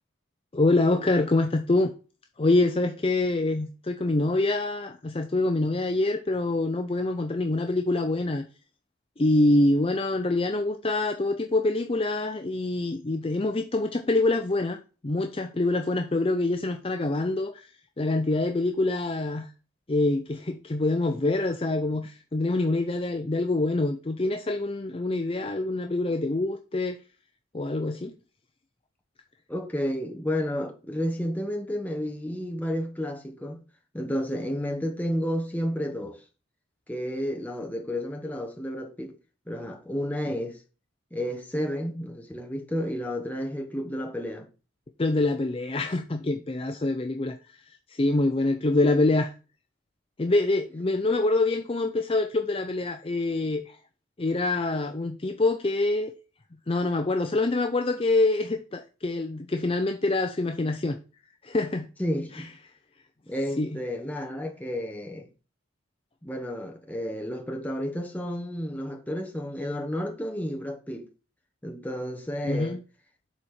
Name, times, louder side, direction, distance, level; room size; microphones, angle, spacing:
voice 1, 0.5-1.9 2.4-8.4 9.2-14.8 15.0-17.7 18.0-19.5 19.9-27.0 27.5-28.2 45.0-47.6 47.9-49.3 50.2-53.8 54.2-56.1 56.7-61.0 61.4-61.9 62.3-62.4 63.6-63.7 72.4-72.8, left 2 dB, 25° left, 0.5 m, -25 dB
voice 2, 29.5-33.6 33.9-36.2 36.9-39.2 39.5-40.6 41.1-44.5 62.0-62.5 63.3-65.3 66.2-71.1 71.6-72.8, equal, 10° left, 1.0 m, -31 dB
7.0 x 4.3 x 6.5 m
head